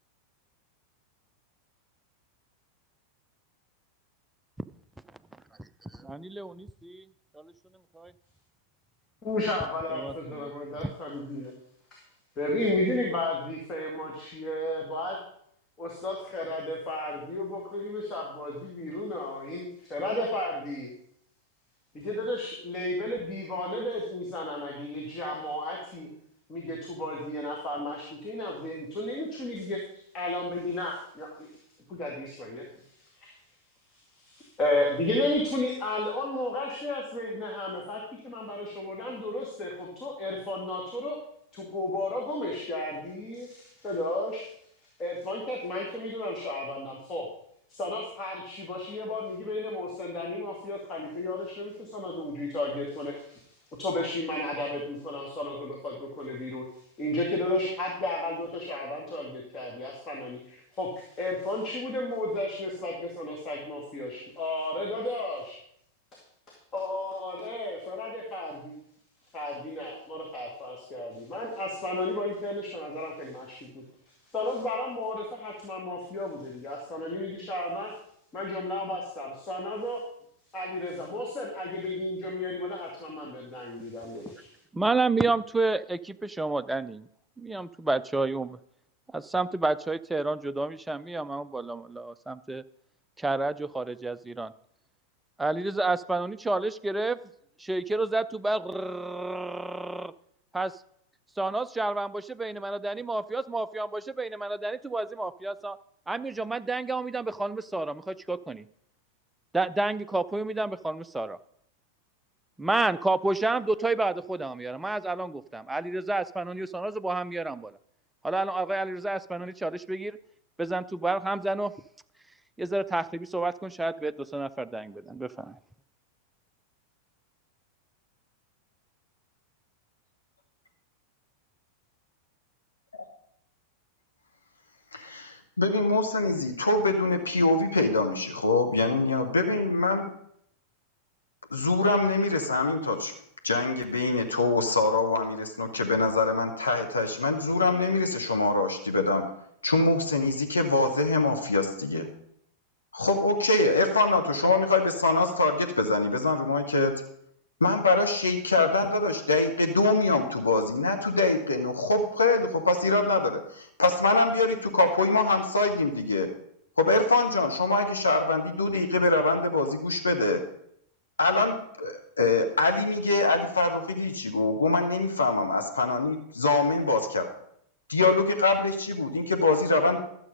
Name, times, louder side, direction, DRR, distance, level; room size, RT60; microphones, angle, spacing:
voice 1, 5.6-7.0 7.3-7.5 8.0-8.1 10.0-10.1 10.8-10.9 84.3-84.4 84.7-87.1 87.4-88.6 89.1-92.6 93.2-94.5 95.4-97.2 97.6-100.1 100.5-100.7 101.4-105.8 106.1-108.6 109.5-111.4 112.6-117.7 118.2-120.2 120.6-121.7 122.6-125.6, right 2 dB, 5° right, 13 dB, 0.4 m, -30 dB
voice 2, 9.2-11.5 11.9-12.0 12.4-15.2 15.8-20.9 21.9-26.1 26.5-29.8 30.1-31.5 31.9-33.4 33.9-41.2 41.5-44.5 45.0-47.3 47.7-53.4 53.8-56.6 57.0-65.6 66.1-66.2 66.5-68.7 69.3-77.9 78.3-80.0 80.5-84.5, left 1 dB, 25° left, -1 dB, 2.3 m, -33 dB
voice 3, 134.9-140.1 141.5-143.1 143.4-149.2 149.6-152.1 152.9-156.9 157.6-166.3 166.8-170.4 171.2-171.9 172.2-177.2 177.9-180.0, left 3 dB, 75° left, 4 dB, 1.0 m, -24 dB
12.5 x 7.5 x 5.3 m, 0.70 s
figure-of-eight pair, 90°, 0 cm